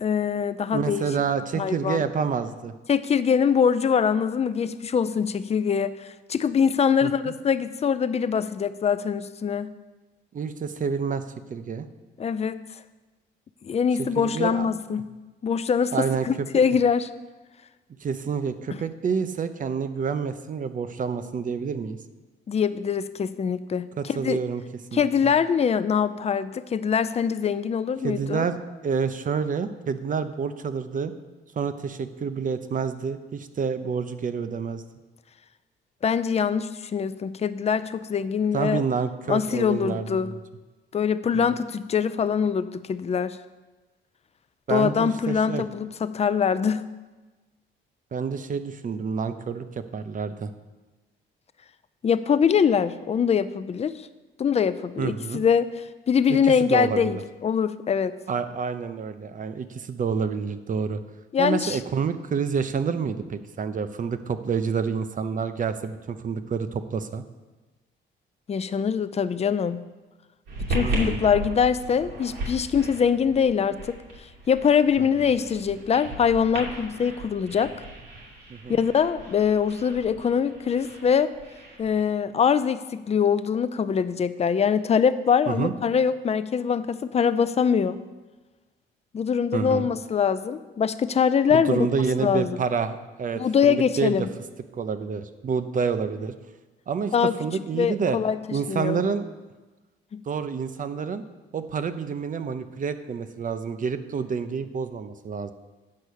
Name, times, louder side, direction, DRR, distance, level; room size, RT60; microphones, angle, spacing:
voice 1, 0.0-1.0 1.5-2.0 2.9-9.7 12.2-12.6 13.6-15.1 15.4-17.1 22.5-24.4 24.9-28.4 36.0-38.9 39.3-40.3 40.9-43.4 44.7-46.8 52.0-54.0 54.4-58.1 61.3-61.8 68.5-69.8 70.7-74.0 74.5-77.7 78.7-81.3 81.8-88.0 89.1-91.8 92.2-92.6 93.4-94.3 97.1-97.3 97.7-98.4 98.7-99.0 100.1-100.2, left 7 dB, 35° left, 13 dB, 0.5 m, -23 dB
voice 2, 0.7-2.7 7.0-7.3 10.3-11.2 11.5-11.9 14.0-14.7 15.9-16.5 18.0-22.0 24.0-24.6 24.9-25.3 28.0-28.6 28.8-31.1 31.6-34.8 38.5-40.4 41.3-41.5 44.7-45.6 48.1-50.5 55.0-55.4 56.3-57.2 58.3-61.0 61.4-67.2 70.8-71.2 75.0-75.1 78.5-78.8 85.5-85.7 89.5-89.9 91.5-94.3 94.8-96.3 96.9-97.1 97.4-98.2 98.5-99.3 100.3-101.2 101.5-105.5, right 6 dB, 40° right, 11 dB, 0.7 m, -28 dB
sound 1, 70.5-82.0, right 1 dB, 85° right, 2.8 m, -36 dB
8.6 x 5.5 x 6.4 m, 1.2 s
cardioid pair, 90°, 20 cm